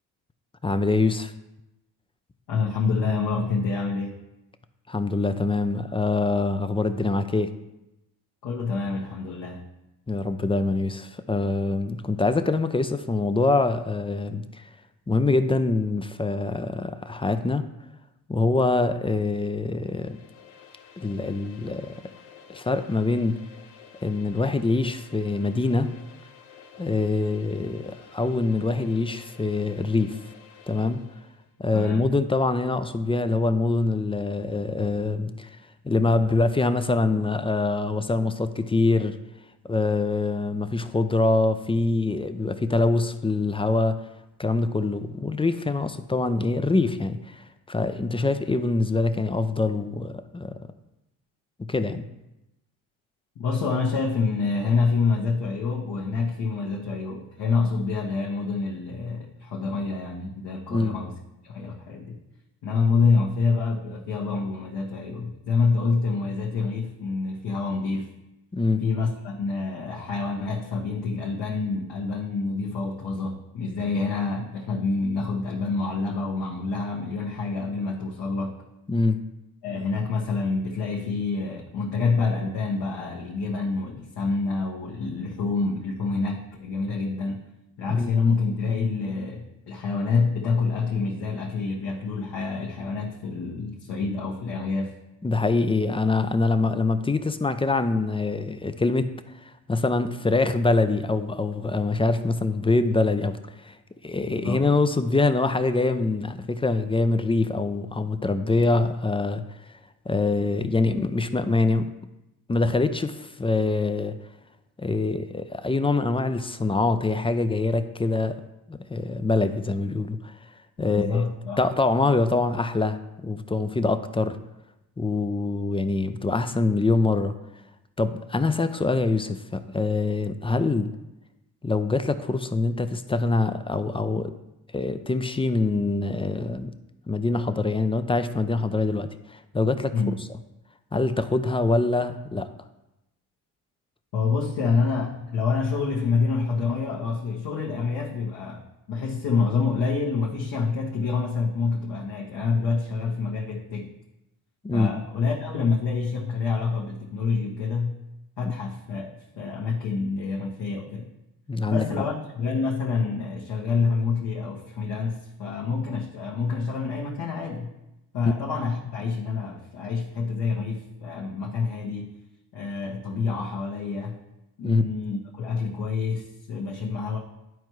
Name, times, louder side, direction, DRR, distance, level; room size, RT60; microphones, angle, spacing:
voice 1, 0.6-1.3 4.9-7.5 10.1-14.7 15.1-17.7 18.3-20.2 21.0-22.0 22.5-23.4 24.0-25.9 26.8-30.2 30.7-31.0 31.6-35.6 35.8-39.2 39.6-44.0 44.4-50.5 51.6-52.0 60.7-61.0 68.5-68.8 78.9-79.2 88.0-88.1 95.2-99.1 99.4-103.8 104.0-109.6 110.1-111.9 112.5-114.2 114.8-118.4 118.7-120.5 120.8-121.3 121.6-124.4 125.0-127.3 128.0-130.9 131.6-134.3 134.7-136.7 137.1-140.1 140.9-142.5 154.6-154.9 161.5-161.8 168.2-168.3 174.6-174.8, left 3 dB, 10° left, 10 dB, 0.5 m, -24 dB
voice 2, 2.5-4.1 8.4-9.6 31.7-32.1 53.4-61.1 61.4-62.2 62.6-68.1 68.8-78.5 79.6-87.4 87.8-94.9 104.3-104.6 120.9-121.6 139.9-140.2 144.1-153.9 154.7-158.0 158.4-161.1 161.7-167.7 168.1-172.1 172.5-174.2 174.6-177.2, left 4 dB, 60° left, -4 dB, 1.3 m, -27 dB
sound 1, 19.8-31.4, left 8 dB, 90° left, 0.8 m, -50 dB
11.0 x 4.4 x 3.1 m, 0.92 s
supercardioid pair, 60°, 46 cm